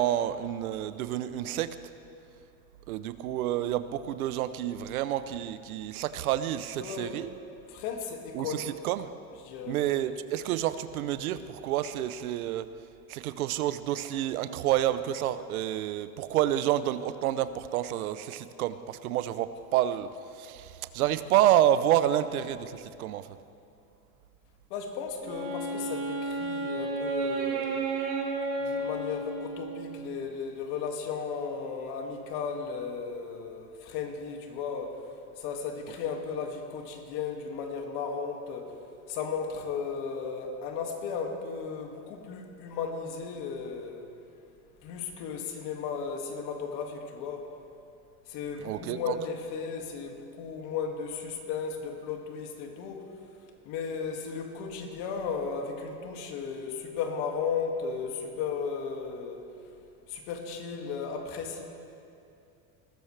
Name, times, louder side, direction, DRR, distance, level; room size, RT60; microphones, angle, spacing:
voice 1, 0.0-1.8 2.9-7.3 8.3-9.1 9.6-12.7 13.1-20.1 20.3-23.3 48.6-49.2, right 12 dB, 90° right, 13 dB, 0.7 m, -29 dB
voice 2, 6.8-7.2 7.7-8.7 9.4-9.8 24.7-27.7 28.6-35.0 35.4-38.7 39.1-44.1 44.8-47.5 48.3-53.1 53.6-59.5 60.1-61.6, left 6 dB, 60° left, 3 dB, 2.3 m, -35 dB
Wind instrument woodwind instrument, 25.2-30.0, right 3 dB, 65° right, 3.4 m, -32 dB
20.0 x 14.0 x 3.3 m, 2.6 s
supercardioid pair, 105°, 42 cm